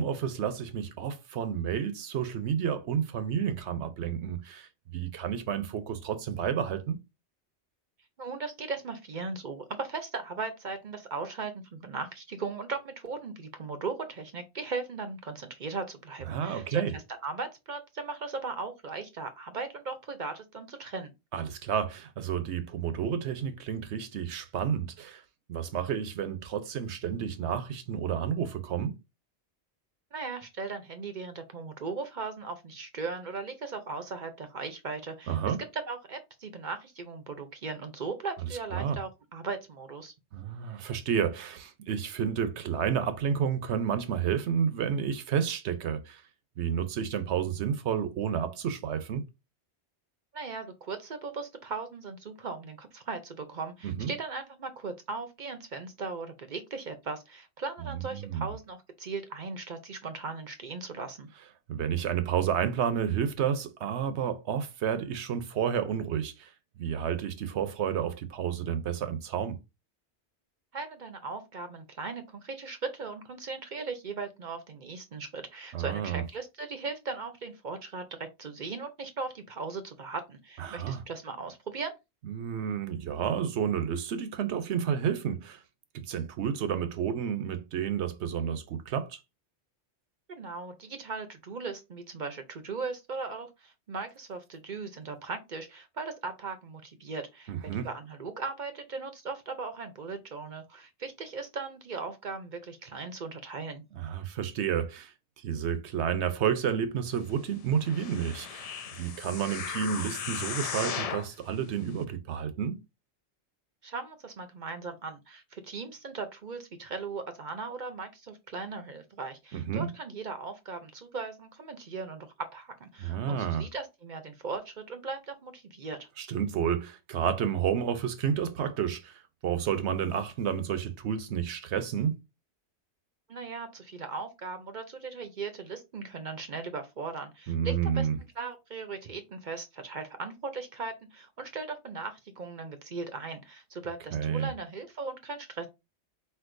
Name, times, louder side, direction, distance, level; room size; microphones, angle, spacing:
voice 1, 0.0-7.0 16.3-16.9 21.3-25.2 25.5-28.9 35.3-35.6 38.7-39.0 40.3-46.2 46.6-49.2 53.8-54.1 57.9-58.5 61.7-66.5 66.8-69.6 75.7-76.2 80.6-81.0 82.2-85.6 85.9-89.2 97.5-97.9 103.9-105.1 105.4-108.7 108.9-112.8 119.5-119.9 123.0-123.6 126.2-132.2 137.5-138.2 144.1-144.5, right 8 dB, 80° right, 1.0 m, -30 dB
voice 2, 8.2-21.1 30.1-35.4 35.7-40.1 50.3-61.3 70.7-81.9 90.3-103.8 113.8-126.1 133.3-138.1 138.4-145.7, right 4 dB, 50° right, 0.7 m, -38 dB
sound 1, 107.8-111.3 111.9-112.0, left 7 dB, 60° left, 0.4 m, -36 dB
4.5 x 4.2 x 2.6 m
omnidirectional pair, 1.1 m